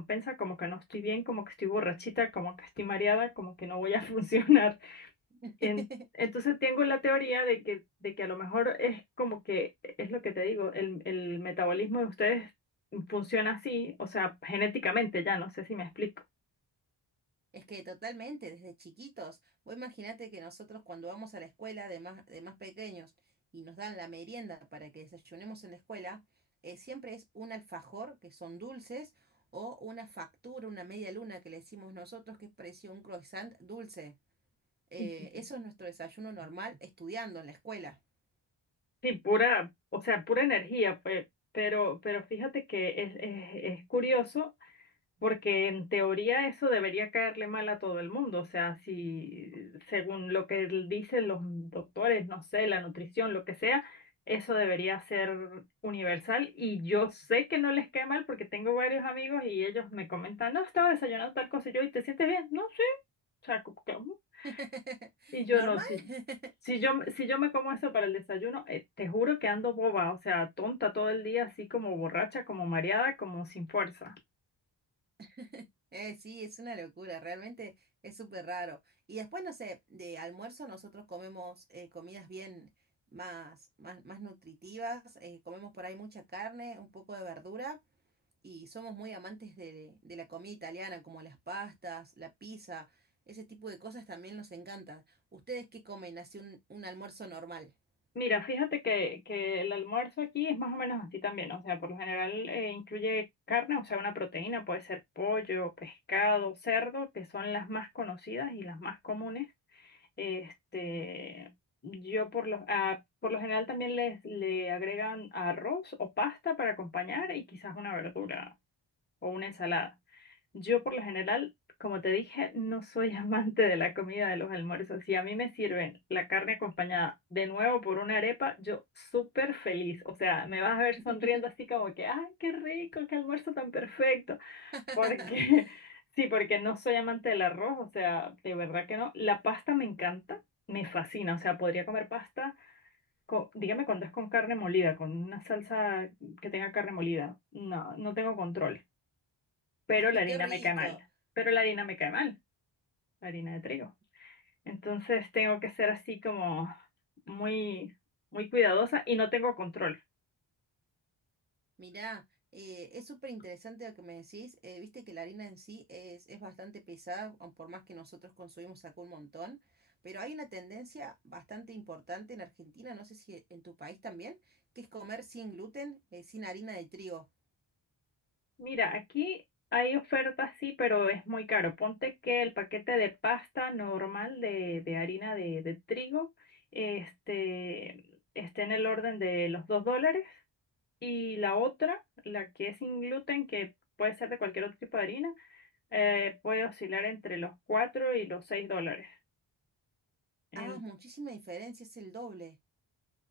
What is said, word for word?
compensa, como que no estoy bien, como que estoy borrachita, como que estoy mareada, como que no voy a funcionar. En- entonces tengo la teoría de que, de que a lo mejor es como que, es lo que te digo, el, el metabolismo de ustedes funciona así, o sea, genéticamente ya, no sé si me explico. Es que totalmente, desde chiquitos. Vos imagínate que nosotros cuando vamos a la escuela de más, de más pequeños y nos dan la merienda para que desayunemos en la escuela, eh, siempre es un alfajor, que son dulces, o una factura, una media luna que le decimos nosotros, que es parecido a un croissant dulce. Eh, Ujú. eso es nuestro desayuno normal estudiando en la escuela. Sí, pura, o sea, pura energía, pues, pero, pero fíjate que es, es, es curioso porque en teoría eso debería caerle mal a todo el mundo, o sea, si según lo que dicen los doctores, no sé, la nutrición, lo que sea, eso debería ser universal y yo sé que no les cae mal porque tengo varios amigos y ellos me comentan, no, estaba desayunando tal cosa y yo, ¿y te sientes bien? No, sí, o sea, como que, "Ujú". Y yo no, ¿Normal? sí. Si yo, si yo me como eso para el desayuno, eh, te juro que ando boba, o sea, tonta todo el día, así como borracha, como mareada, como sin fuerza. Eh, sí, es una locura, realmente es súper raro. Y después, no sé, de almuerzo nosotros comemos eh, comidas bien más, más, más nutritivas, eh, comemos por ahí mucha carne, un poco de verdura y somos muy amantes de, de la comida italiana, como las pastas, la pizza, ese tipo de cosas también nos encanta. ¿Ustedes qué comen? Así un, un almuerzo normal. Mira, fíjate que, que el almuerzo aquí es más o menos así también, o sea, por lo general eh, incluye carne, o sea, una proteína, puede ser pollo, pescado, cerdo, que son las más conocidas y las más comunes. Este, yo por lo, ah, por lo general también les, le agregan arroz o pasta para acompañar y quizás una verdura o una ensalada. Yo por lo general, como te dije, no soy amante de la comida de los almuerzos. Si a mí me sirven la carne acompañada de nuevo por una arepa, yo súper feliz. O sea, me vas a ver sonriendo así como que, ¡ay, qué rico, qué almuerzo tan perfecto! Porque, sí, porque no soy amante del arroz, o sea, de verdad que no. La pasta me encanta, me fascina. O sea, podría comer pasta co- dígame cuando es con carne molida, con una salsa que tenga carne molida. No, no tengo control. Pero la ¡Qué harina me cae mal. rico! Pero la harina me cae mal, la harina de trigo. Entonces tengo que ser así como muy, muy cuidadosa y no tengo control. Mirá, eh, es súper interesante lo que me decís. Eh, viste que la harina en sí es, es bastante pesada, aun por más que nosotros consumimos acá un montón. Pero hay una tendencia bastante importante en Argentina, no sé si en tu país también, que es comer sin gluten, eh, sin harina de trigo. Mira, aquí hay ofertas, sí, pero es muy caro. Ponte que el paquete de pasta normal de, de harina de, de trigo este, esté en el orden de los dos dólares. Y la otra, la que es sin gluten, que puede ser de cualquier otro tipo de harina, eh, puede oscilar entre los cuatro y los seis dólares. Ah, En- muchísima diferencia, es el doble.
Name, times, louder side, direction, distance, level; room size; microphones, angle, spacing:
voice 1, 0.0-5.1 5.6-5.8 6.2-12.5 12.9-16.1 35.0-35.1 39.0-41.2 41.5-44.5 45.2-63.0 63.4-63.6 63.9-64.5 65.3-66.0 66.7-74.1 98.2-109.4 110.2-111.5 111.8-118.4 119.2-119.9 120.5-121.5 121.8-140.4 140.7-142.5 143.3-148.8 149.9-150.9 151.4-152.3 153.2-153.9 154.2-154.3 154.7-156.8 157.3-157.9 158.3-160.0 178.6-179.4 179.7-186.3 186.7-187.9 188.4-190.4 191.0-192.0 192.3-193.7 194.0-195.3 195.9-199.1 200.5-200.8, left 4 dB, 20° left, 0.6 m, -32 dB
voice 2, 5.3-6.0 17.5-19.4 19.7-23.1 23.5-26.2 26.6-29.2 29.5-34.1 34.9-38.0 64.4-66.5 75.2-77.7 78.0-78.8 79.1-82.7 83.1-87.8 88.4-92.9 93.3-95.0 95.3-97.7 131.1-131.4 134.7-135.6 150.1-151.0 161.8-162.2 162.5-174.4 174.8-177.2 200.6-202.6, right 3 dB, 25° right, 0.5 m, -44 dB
2.7 x 2.1 x 2.4 m
wide cardioid pair, 165°, 46 cm